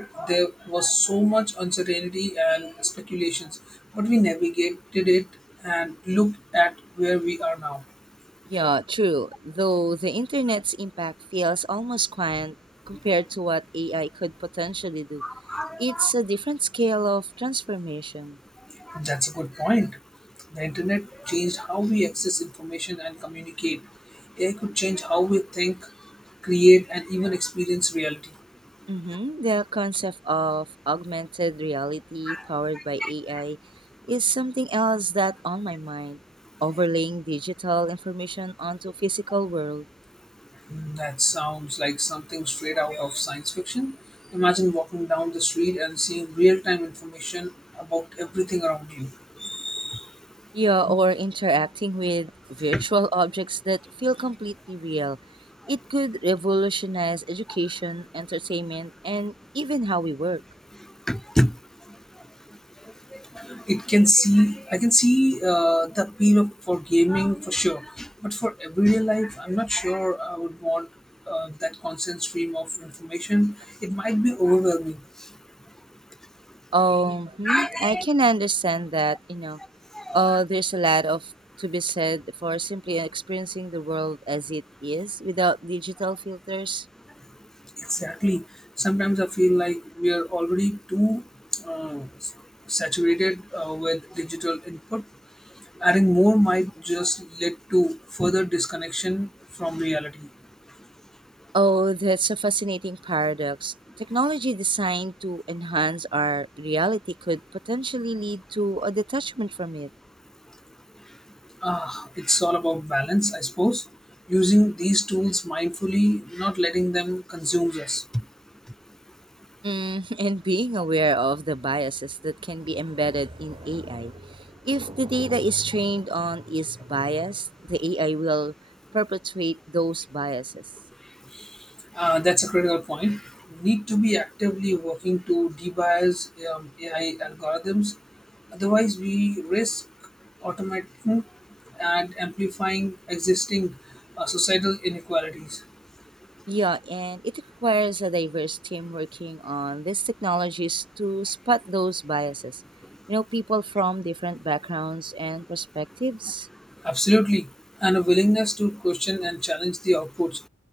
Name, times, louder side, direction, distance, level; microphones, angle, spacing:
voice 1, 0.0-3.5 3.9-5.2 5.6-7.8 15.2-16.1 18.9-19.9 20.5-23.8 24.4-25.8 26.4-28.2 32.3-32.4 33.0-33.1 40.7-44.0 44.3-47.5 47.9-49.1 49.4-50.0 52.7-52.8 61.1-61.5 63.3-70.9 71.3-73.5 73.8-75.0 77.4-78.1 79.9-80.2 87.9-88.4 88.8-91.2 91.6-92.1 92.7-95.0 95.8-99.3 99.6-100.1 111.6-113.8 114.3-118.0 132.0-133.2 133.6-137.9 138.5-139.8 140.4-141.2 141.8-143.7 144.2-145.5 156.8-157.5 157.8-160.4, equal, ahead, 1.1 m, -24 dB
voice 2, 8.5-12.5 12.9-15.2 15.8-18.4 28.9-33.6 34.1-36.2 36.6-39.8 50.5-52.3 52.6-55.2 55.7-60.4 76.7-79.6 80.1-81.3 81.6-86.9 101.5-107.4 107.7-109.9 119.6-128.5 128.9-130.6 146.5-152.6 153.1-156.5, right 2 dB, 25° right, 2.4 m, -26 dB
head